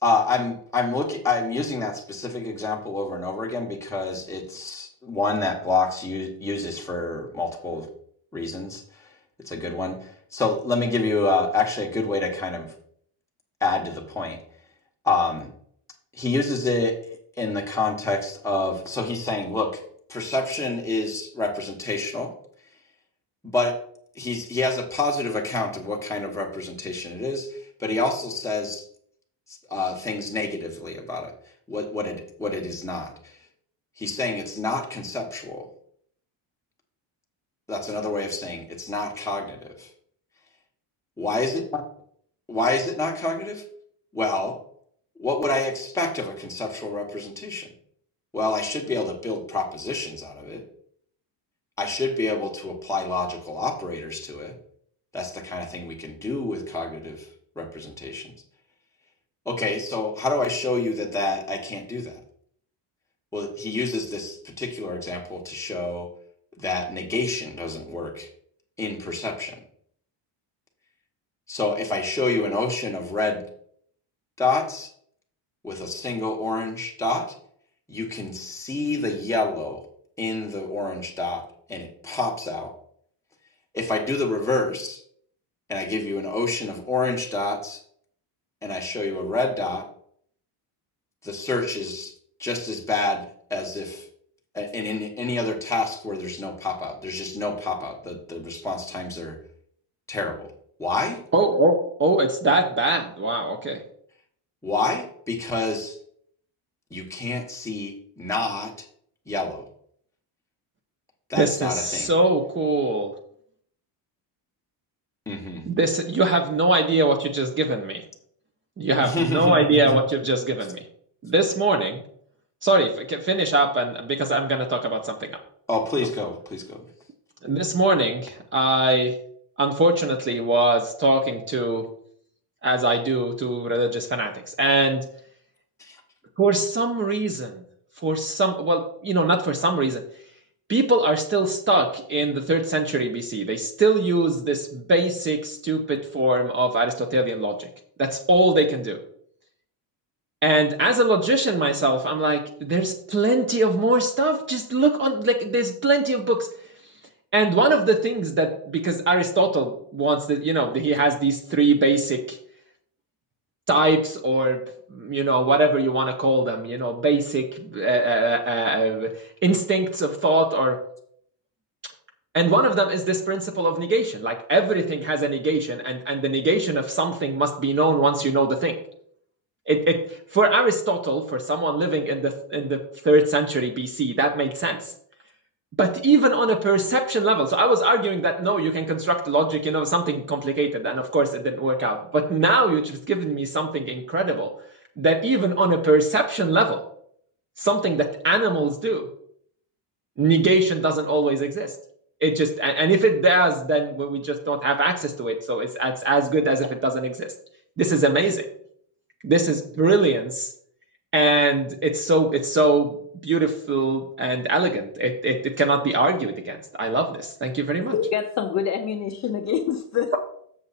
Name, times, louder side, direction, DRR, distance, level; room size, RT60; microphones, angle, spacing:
voice 1, 0.0-7.9 8.3-8.8 9.4-12.7 13.6-14.4 15.0-15.5 16.1-16.9 17.4-19.8 20.1-22.3 23.4-23.8 24.1-28.9 29.7-31.3 31.7-33.3 34.0-35.6 37.7-39.9 41.2-41.8 42.5-43.6 44.1-44.6 45.2-47.7 48.3-50.6 51.8-54.5 55.1-57.3 57.6-58.3 59.4-62.2 63.3-66.1 66.6-68.3 68.8-69.5 71.5-73.4 74.4-74.9 75.6-77.3 77.9-79.8 80.2-81.4 81.7-82.7 83.7-85.0 85.7-87.8 88.6-89.8 91.2-92.1 92.4-94.0 94.5-99.4 100.1-100.5 100.8-101.2 104.6-106.0 106.9-108.7 109.3-109.6 111.3-112.1 115.3-115.6 119.0-120.0 125.7-126.8 135.8-136.0, left 3 dB, 5° left, -1 dB, 1.2 m, -27 dB
voice 2, 101.3-103.8 111.3-113.1 115.7-118.0 118.8-120.8 121.2-122.0 122.6-125.3 127.4-129.1 129.6-131.8 132.6-135.0 136.4-137.6 138.0-140.0 140.7-147.7 148.0-149.0 150.4-156.5 157.3-162.4 163.7-164.6 164.9-169.1 169.4-170.8 172.3-178.7 179.7-182.8 183.0-184.9 185.8-194.5 195.0-196.8 197.6-199.1 200.2-201.7 202.2-207.3 207.8-208.4 209.2-210.5 211.1-213.0 213.2-218.0, right 2 dB, 25° right, 5 dB, 0.6 m, -22 dB
voice 3, 217.9-220.2, left 8 dB, 40° left, 4 dB, 0.5 m, -25 dB
7.2 x 6.7 x 4.1 m, 0.62 s
cardioid pair, 170°, 47 cm